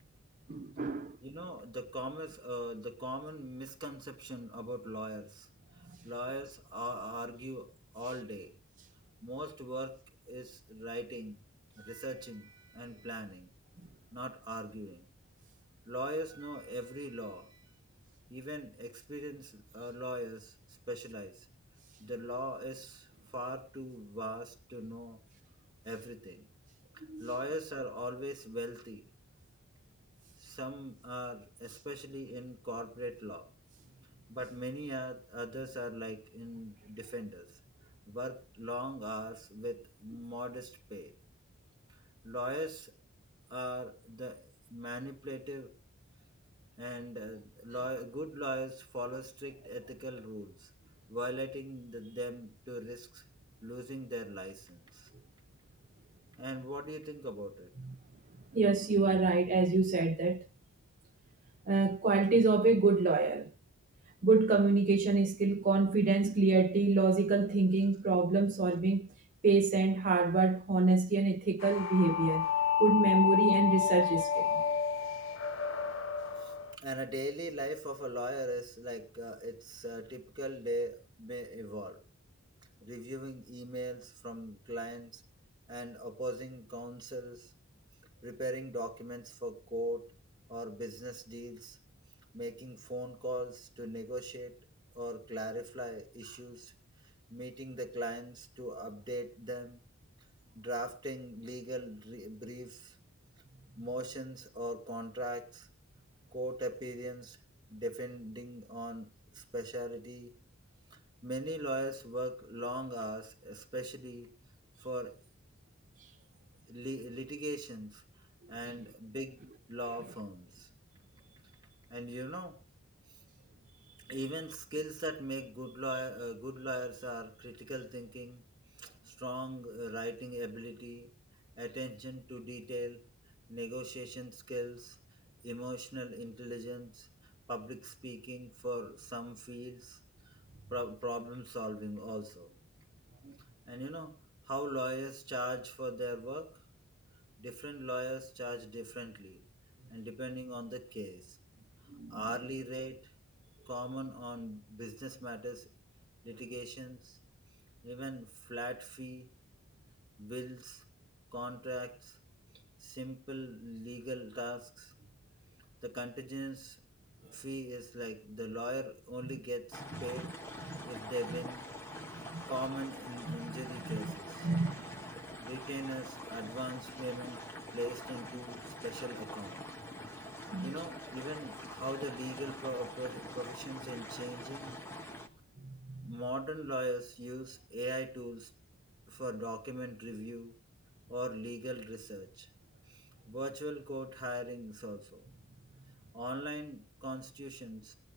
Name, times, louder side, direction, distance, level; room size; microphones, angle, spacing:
voice 1, 0.5-1.2 27.1-27.2 58.5-60.5 61.7-63.5 64.2-69.1 69.4-72.5 72.8-74.6 116.0-116.1 143.2-143.4 151.9-152.2 170.7-170.8 172.1-172.4 173.3-173.6 173.9-175.0 180.5-180.7 185.6-186.0, right 3 dB, 40° right, 0.6 m, -27 dB
voice 2, 1.2-5.5 6.0-7.7 7.9-8.5 9.2-10.0 10.3-11.4 11.8-13.5 14.1-15.1 15.9-17.7 18.3-21.5 22.0-25.2 25.8-26.5 26.9-29.1 30.4-33.5 34.3-37.6 38.1-41.1 42.2-42.9 43.5-45.7 46.8-50.7 51.1-53.2 53.6-55.1 56.4-57.7 76.4-82.0 82.8-85.2 85.7-87.5 88.2-90.0 90.5-91.8 92.3-94.6 94.9-96.7 97.3-99.8 100.5-103.0 103.8-105.7 106.3-107.4 107.7-110.3 110.9-114.3 114.8-115.2 116.7-118.0 118.5-120.7 121.9-122.6 124.1-128.4 128.8-131.1 131.6-133.0 133.5-135.0 135.4-137.1 137.5-140.0 140.3-140.4 140.7-142.6 143.7-144.1 144.4-146.5 147.4-149.4 149.9-151.4 152.1-153.1 153.7-155.7 156.2-157.2 157.8-159.3 160.2-160.8 161.3-162.2 162.8-164.9 165.8-166.8 167.3-170.3 170.8-171.6 172.5-174.5 175.4-177.4 177.7-179.6 180.6-184.7 186.0-188.5 189.1-190.5 191.1-192.5 192.9-195.3 196.1-197.9, right 1 dB, 20° right, 2.5 m, -40 dB
sound 1, 71.6-76.7, left 8 dB, 65° left, 0.7 m, -30 dB
sound 2, 169.7-185.3, equal, 10° left, 1.4 m, -46 dB
18.5 x 10.5 x 5.0 m
head